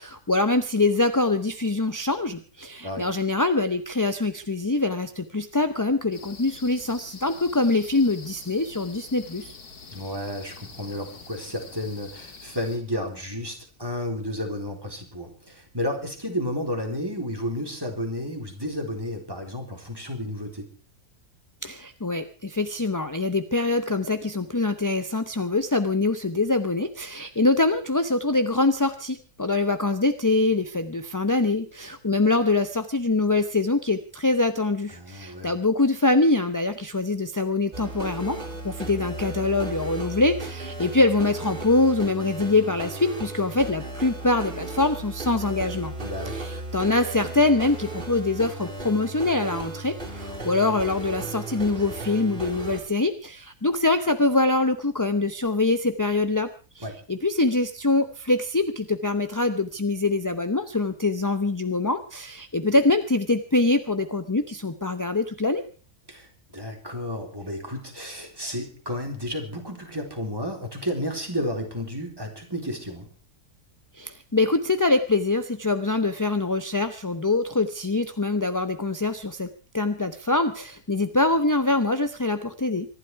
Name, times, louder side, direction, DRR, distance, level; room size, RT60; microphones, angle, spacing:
voice 1, 0.0-9.5 21.6-38.4 38.6-45.9 46.3-56.5 56.7-65.6 73.9-79.5 79.7-82.9, left 2 dB, 20° left, 9 dB, 0.6 m, -24 dB
King's Hut at Night, 6.1-12.8, left 4 dB, 85° left, 2.5 m, -45 dB
voice 2, 9.9-20.7 34.9-35.6 46.0-46.4 56.8-57.0 66.1-66.3 66.5-73.1, equal, 15° right, 2 dB, 3.8 m, -32 dB
sound 1, 37.7-52.8, right 2 dB, 35° right, 4.2 m, -35 dB
24.5 x 11.5 x 4.7 m, 0.38 s
omnidirectional pair, 1.6 m